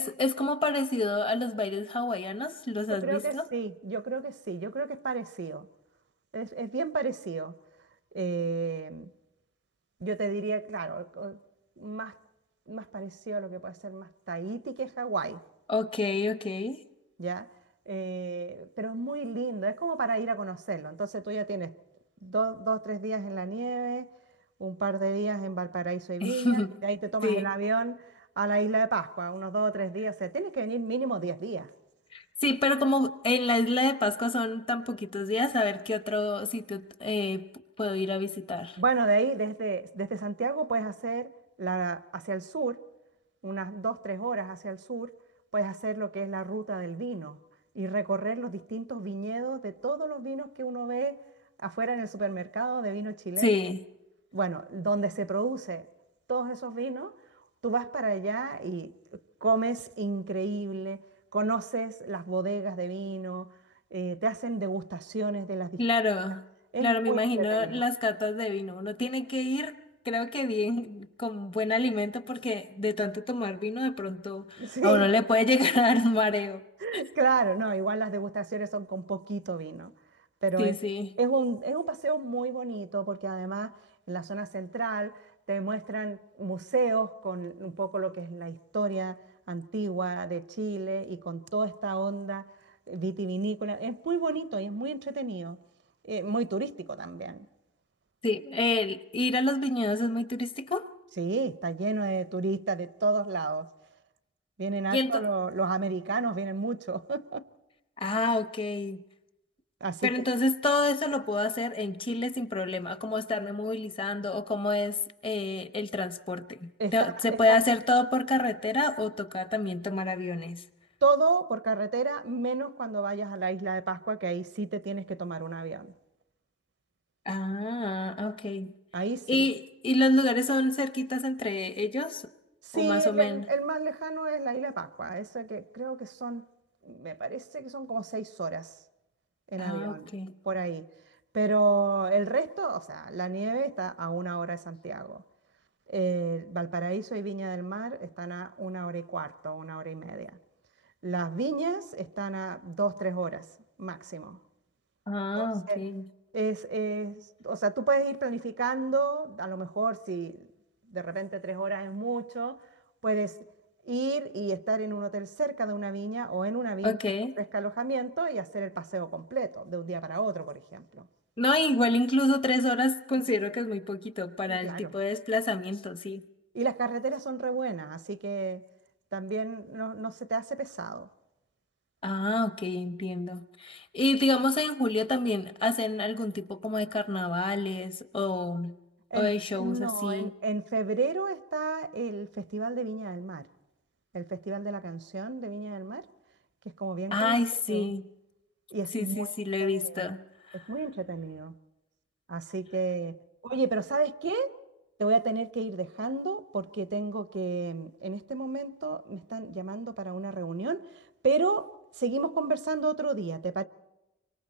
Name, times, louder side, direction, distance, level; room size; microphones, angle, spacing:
voice 1, 0.0-3.5 15.7-16.8 26.2-26.7 27.2-27.5 32.1-37.4 37.8-38.8 53.4-53.8 65.8-66.4 66.8-69.7 70.0-76.6 76.9-77.1 80.6-81.1 98.2-100.9 104.9-105.2 108.0-109.0 110.0-120.6 127.3-128.7 129.3-132.2 132.7-133.4 139.6-140.3 155.1-156.1 166.8-167.3 171.4-176.2 182.0-188.8 189.1-190.3 197.1-198.1 198.9-200.6, left 2 dB, 30° left, 0.9 m, -28 dB
voice 2, 2.9-5.7 6.3-7.5 8.1-9.1 10.0-11.4 11.8-12.1 12.7-15.4 17.2-17.5 17.9-21.7 22.2-24.1 24.6-28.0 28.4-31.7 38.8-41.3 41.6-42.8 43.4-45.1 45.5-47.4 47.7-51.2 51.6-53.5 54.3-55.8 56.3-57.1 57.6-58.9 59.4-61.0 61.3-63.5 63.9-65.8 66.7-67.8 74.6-75.1 76.8-79.9 80.4-80.8 81.2-83.7 84.1-85.2 85.5-89.2 89.5-92.5 92.9-95.6 96.0-97.5 101.2-103.7 104.6-107.4 109.8-110.1 116.8-117.6 121.0-125.9 128.9-129.5 132.7-136.4 136.8-138.7 139.5-140.1 140.5-140.8 141.3-145.2 145.9-150.3 151.0-153.4 153.8-154.4 155.4-155.8 156.3-160.4 160.9-162.6 163.0-163.3 163.8-167.0 167.4-171.0 174.5-174.9 176.5-178.6 179.1-181.1 189.1-193.5 194.1-196.0 196.8-197.4 197.7-197.9 198.7-200.1 200.7-201.5 202.3-203.2 203.4-204.5 205.0-210.8 211.2-211.7 212.0-213.6, right 4 dB, 70° right, 0.7 m, -31 dB
27.0 x 24.5 x 4.3 m
head